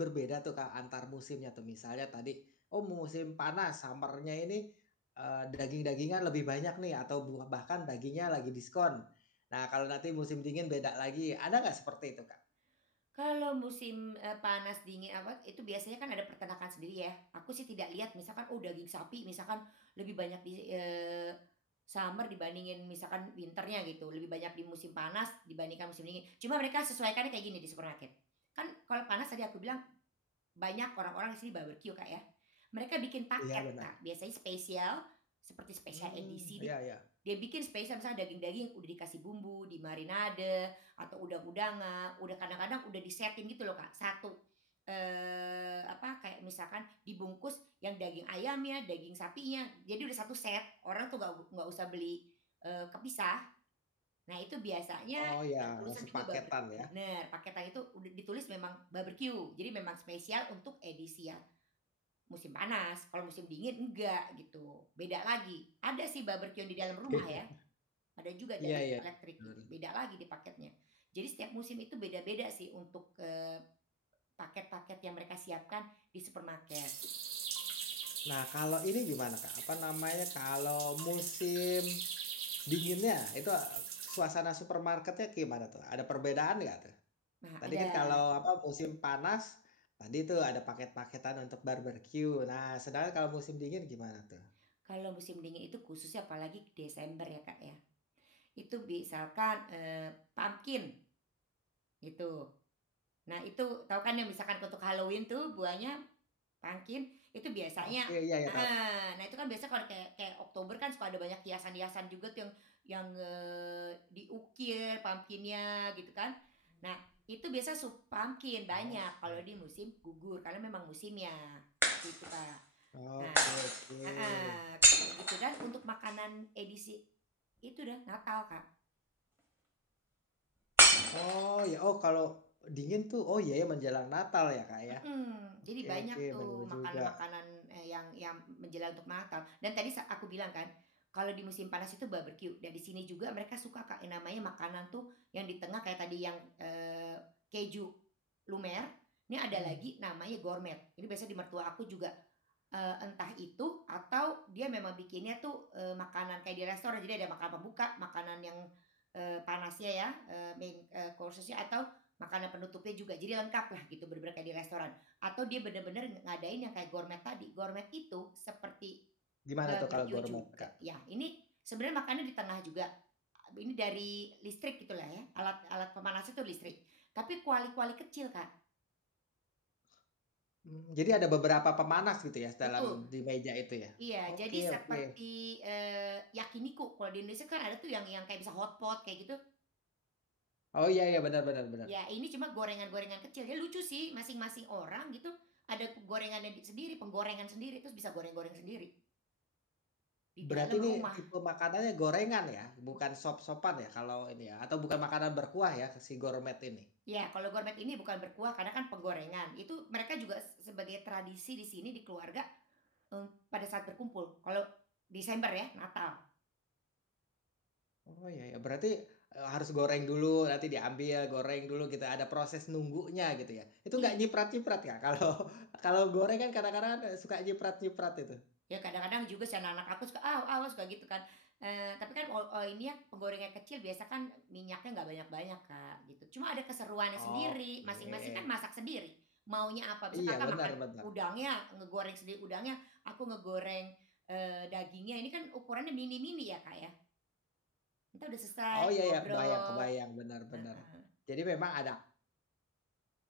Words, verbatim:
Berbeda tuh Kak antar musimnya tuh misalnya tadi, oh musim panas summer-nya ini, eee, daging-dagingan lebih banyak nih atau buah bahkan dagingnya lagi diskon. Nah kalau nanti musim dingin beda lagi, ada nggak seperti itu Kak? Kalau musim, eee, panas dingin apa, itu biasanya kan ada peternakan sendiri ya. Aku sih tidak lihat misalkan, oh daging sapi misalkan lebih banyak di eee, summer dibandingin misalkan winter-nya gitu, lebih banyak di musim panas dibandingkan musim dingin. Cuma mereka sesuaikannya kayak gini di supermarket, kan kalau panas tadi aku bilang, banyak orang-orang di sini barbeque Kak ya. Mereka bikin Iya paket benar. Kak, biasanya spesial, seperti spesial edisi Mmm, dia iya iya. dia bikin spesial misalnya daging-daging udah dikasih bumbu, dimarinade, atau udang-udangan, udah kadang-kadang udah di-setting gitu loh Kak, satu, eee, apa, kayak misalkan dibungkus yang daging ayamnya, daging sapinya, jadi udah satu set, orang tuh nggak nggak usah beli, eee, kepisah. Nah itu biasanya Oh yang ya, tulisan langsung juga barbe paketan ya. bener, paketan itu udah ditulis memang barbeque, jadi memang spesial untuk edisi yang musim panas, kalau musim dingin enggak gitu, beda lagi. Ada sih barbeque yang di dalam rumah ya, ada juga Iya dari iya, elektrik gitu, bener. beda lagi di paketnya. Jadi setiap musim itu beda-beda sih untuk, eee, paket-paket yang mereka siapkan di supermarket. Nah kalau ini gimana Kak, apa namanya, kalau musim dinginnya itu, suasana supermarketnya gimana tuh? Ada perbedaan nggak tuh? Nah Tadi kan ada kalau apa, musim panas, tadi tuh ada paket-paketan untuk barbeque. Nah sedangkan kalau musim dingin gimana tuh? Kalau musim dingin itu khususnya apalagi Desember ya Kak ya, itu misalkan, eee, pumpkin, gitu. Nah itu tahu kan yang misalkan untuk Halloween tuh buahnya, pumpkin, itu biasanya Oke, iya iya tahu. heeh, nah itu kan biasanya kalau kayak kayak Oktober kan suka ada banyak hiasan-hiasan juga tuh yang yang, eee, diukir pumpkin-nya gitu kan. Nah itu biasa sup pumpkin banyak kalau Oke. di musim gugur, karena memang musimnya, gitu Kak. Nah Oke oke. heeh, kayak gitu dan untuk makanan edisi itu dah Natal Kak. Oh ya, oh kalau dingin tuh, oh iya ya menjelang Natal ya Kak ya. Mhm, jadi Oke banyak oke, tuh bener juga. makanan-makanan, eee, yang yang menjelang untuk Natal dan tadi sa aku bilang kan, kalau di musim panas itu barbeque dan di sini juga mereka suka Kak yang namanya makanan tuh yang di tengah kayak tadi yang, eee, keju lumer, ini ada Mhm. lagi namanya gourmet. Ini biasanya di mertua aku juga, eee, entah itu atau dia memang bikinnya tuh, eee, makanan kayak di restoran, jadi ada makanan pembuka, makanan yang, eee, panasnya ya, eee, main, eee, courses-nya atau makanan penutupnya juga, jadi lengkap lah gitu bener-bener kayak di restoran. Atau dia bener-bener ng ngadain yang kayak gourmet tadi, gourmet itu seperti Gimana tuh kalau barbeque gourmet juga Kak? ya, ini sebenarnya makannya di tengah juga, ini dari listrik gitulah ya, alat alat pemanasnya itu listrik, tapi kuali-kuali kecil Kak. Mmm, jadi ada beberapa pemanas gitu ya Betul. dalam di meja itu ya? Iya, jadi Oke oke. seperti, eee, yakiniku, kalau di Indonesia kan ada tuh yang yang kayak bisa hotpot kayak gitu. Oh iya iya, benar benar benar. Ya ini cuma gorengan-gorengan kecil, ya lucu sih masing-masing orang gitu, ada gorengannya di sendiri, penggorengan sendiri, terus bisa goreng-goreng sendiri. Di Berarti dalam ini rumah. tipe makanannya gorengan ya? Bukan sop-sopan ya kalau ini ya? Atau bukan makanan berkuah ya si gourmet ini? Ya kalau gourmet ini bukan berkuah karena kan penggorengan, itu mereka juga se sebagai tradisi di sini di keluarga, eee, pada saat berkumpul, kalau Desember ya, Natal. Oh ya ya, berarti, eee, harus goreng dulu, nanti diambil, goreng dulu gitu, ada proses nunggunya gitu ya? Itu nggak Iya. nyiprat-nyiprat Kak? Kalau kalau goreng kan kadang-kadang kan, eee, suka nyiprat-nyiprat itu. Ya kadang-kadang juga si anak-anak aku suka, "Ah ah," suka gitu kan, eee, tapi kan o eee, ini ya penggorengan kecil biasa kan minyaknya nggak banyak-banyak Kak, gitu. Cuma ada keseruannya sendiri, masing-masing kan Oke. masak sendiri, maunya apa, misal Iya, Kakak benar makan benar. udangnya, ngegoreng sendiri udangnya, aku ngegoreng, eee, dagingnya, ini kan ukurannya mini-mini ya Kak ya. Entar udah selesai Oh iya iya, kebayang ngobrol kebayang, bener bener. heeh. Jadi memang ada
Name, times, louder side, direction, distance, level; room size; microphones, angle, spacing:
voice 1, 0.0-2.4 2.7-4.7 5.2-9.0 9.5-12.1 33.4-33.8 35.9-37.0 55.2-56.9 67.1-67.4 68.6-69.0 69.4-69.7 78.3-82.0 82.7-86.8 87.6-89.6 90.0-94.4 107.8-108.7 122.9-124.5 131.1-132.4 132.6-135.0 135.8-137.2 149.5-149.8 169.5-170.7 180.6-183.9 184.3-185.1 190.7-191.9 200.4-201.0 201.3-206.8 218.1-219.0 219.3-228.4 237.2-237.5 238.0-238.4 240.1-241.0 248.7-250.8 251.3-252.0, left 4 dB, 40° left, 0.4 m, -36 dB
voice 2, 13.1-17.2 17.5-21.4 21.9-27.9 28.6-29.8 30.6-32.2 32.7-35.0 35.7-36.7 37.3-44.4 44.9-47.6 47.8-52.2 52.6-53.5 54.3-56.5 56.8-57.3 57.5-61.4 62.3-67.5 68.2-69.3 69.7-70.3 70.6-70.7 71.1-72.9 73.2-73.6 74.4-75.8 76.1-76.9 87.4-88.2 94.9-97.8 98.3-100.9 102.0-102.5 103.3-106.0 106.6-107.1 107.3-108.1 108.5-116.3 116.8-117.0 117.3-121.6 122.0-122.6 123.2-123.5 124.0-127.0 127.6-128.6 135.0-140.7 141.1-145.0 145.3-147.2 147.5-147.9 148.5-148.9 149.3-152.1 152.7-158.7 159.1-161.9 162.2-164.9 165.2-168.3 168.6-169.0 169.6-170.4 170.8-171.3 171.7-172.9 173.4-178.5 182.6-183.0 184.0-184.6 184.9-189.4 191.9-195.3 195.7-198.9 200.4-201.2 207.1-212.4 213.1-214.7 215.1-216.2 223.9-224.2 228.7-239.1 239.5-240.8 241.0-243.9 244.3-246.9 248.2-249.9 250.5-251.1, right 3 dB, 35° right, 0.6 m, -41 dB
sound 1, 76.7-84.2, right 8 dB, 75° right, 0.6 m, -42 dB
sound 2, 118.7-119.8 121.8-122.6 123.4-126.2 130.8-131.9, right 1 dB, 10° right, 1.0 m, -31 dB
8.3 x 3.8 x 3.9 m
head